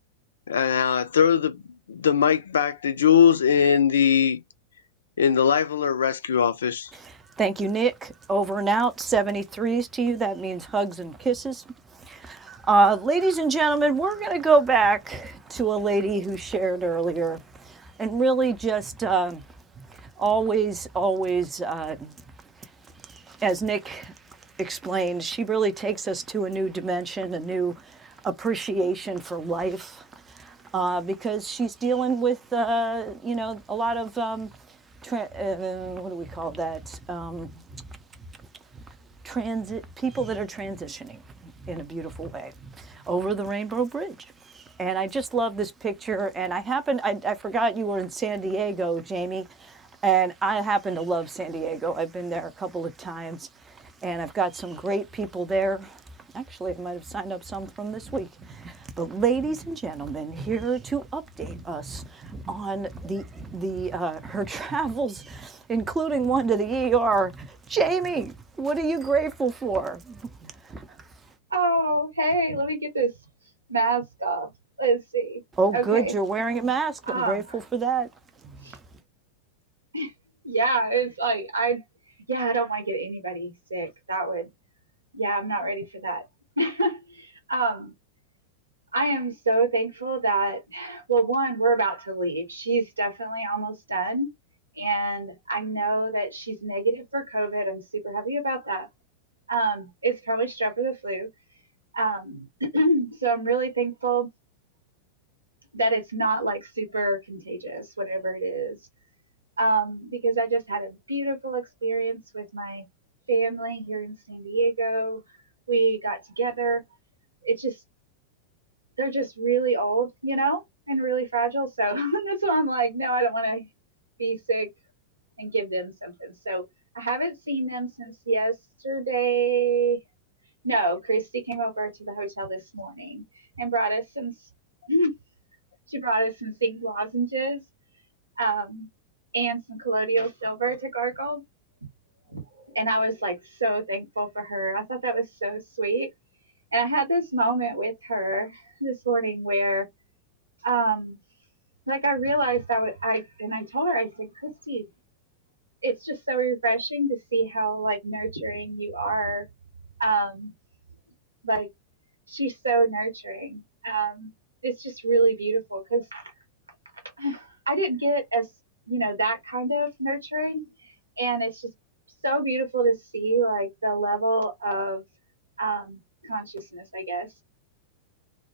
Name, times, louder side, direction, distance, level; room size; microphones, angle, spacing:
voice 1, 0.5-1.6 1.9-4.4 5.2-6.9, left 7 dB, 65° left, 0.3 m, -20 dB
voice 2, 7.0-11.6 12.1-19.4 19.8-22.1 23.1-24.1 24.6-30.0 30.3-34.5 35.0-37.8 39.2-44.2 44.5-53.5 54.0-56.0 56.3-70.9 75.6-78.1 78.4-78.5, right 4 dB, 15° right, 0.5 m, -27 dB
voice 3, 71.5-73.1 73.7-74.5 74.8-75.4 75.7-76.1 77.1-77.6 78.6-78.7 79.9-80.1 80.4-81.8 82.3-84.5 85.1-86.2 86.6-87.9 88.9-94.3 94.8-98.9 99.5-101.3 101.9-104.3 105.7-108.8 109.6-112.8 113.3-115.2 115.7-116.8 117.4-117.7 119.0-123.7 124.2-124.7 125.4-126.6 126.9-128.5 128.8-130.0 130.6-133.2 133.6-134.3 134.9-135.1 135.9-137.6 138.4-138.9 139.3-141.4 142.3-142.4 142.7-146.1 146.7-149.9 150.6-151.2 151.9-154.8 155.8-159.5 160.0-160.5 161.4-161.7 162.3-164.3 164.6-166.2 167.2-168.5 168.9-170.6 171.2-171.7 172.2-175.0 175.6-177.4, right 2 dB, 80° right, 0.9 m, -26 dB
2.1 x 2.1 x 2.8 m
figure-of-eight pair, 90°, 0 cm